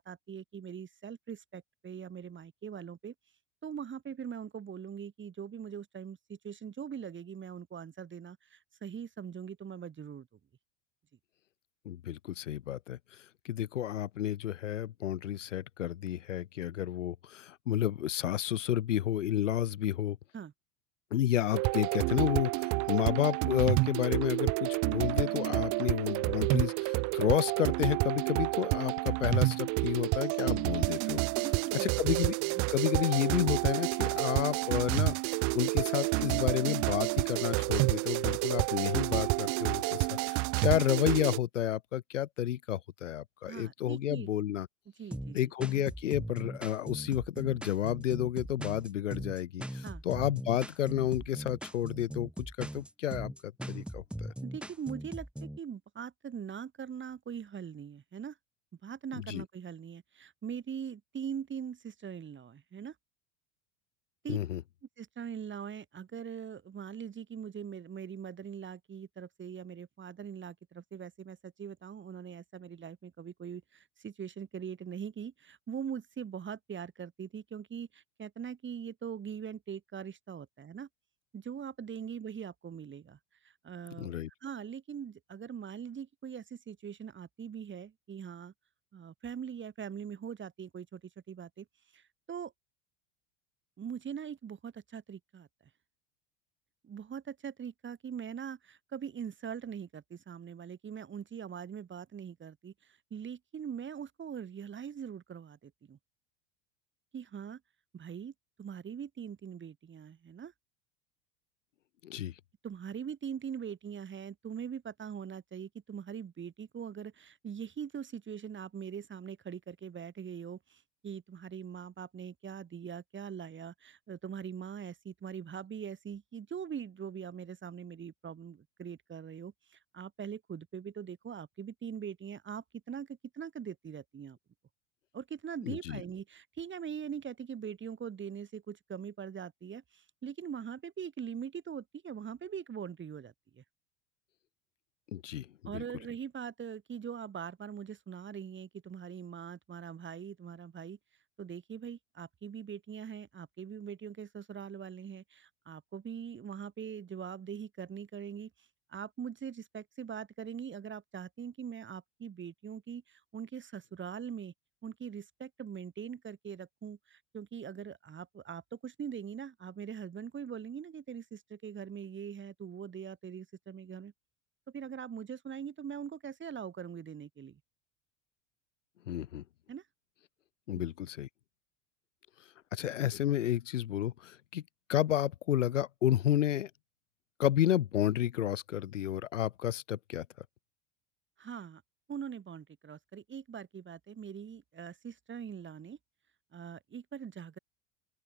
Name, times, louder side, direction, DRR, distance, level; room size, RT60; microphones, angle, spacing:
voice 1, 0.0-3.1 3.6-10.3 20.3-20.5 31.4-32.0 32.6-32.7 43.5-44.3 45.0-45.5 49.8-50.0 54.4-58.4 58.8-62.9 64.2-64.4 65.0-80.9 81.3-83.2 83.4-88.5 88.9-91.0 91.3-91.7 91.9-92.5 93.8-95.5 96.8-106.0 107.1-107.6 107.9-108.3 108.6-110.5 112.6-133.1 133.3-134.4 135.1-143.6 145.7-151.0 151.4-158.5 158.9-164.5 164.8-174.1 174.7-177.6 179.7-179.8 180.7-180.8 191.4-191.8 192.1-196.0 196.5-197.6, right 8 dB, 30° right, 7.6 m, -42 dB
voice 2, 11.8-13.0 13.4-20.2 21.1-31.2 31.8-32.3 32.7-44.7 45.3-54.3 59.1-59.4 64.3-64.6 84.0-84.3 112.0-112.3 135.6-136.0 145.1-145.5 145.7-145.8 179.1-179.4 180.7-181.3 182.7-184.6 184.9-186.7 187.4-190.3, left 11 dB, 85° left, 1.5 m, -31 dB
sound 1, 21.5-41.4, right 27 dB, 55° right, 0.9 m, -29 dB
sound 2, 45.1-55.6, right 1 dB, 5° right, 7.0 m, -40 dB
open air
hypercardioid pair, 85°, 36 cm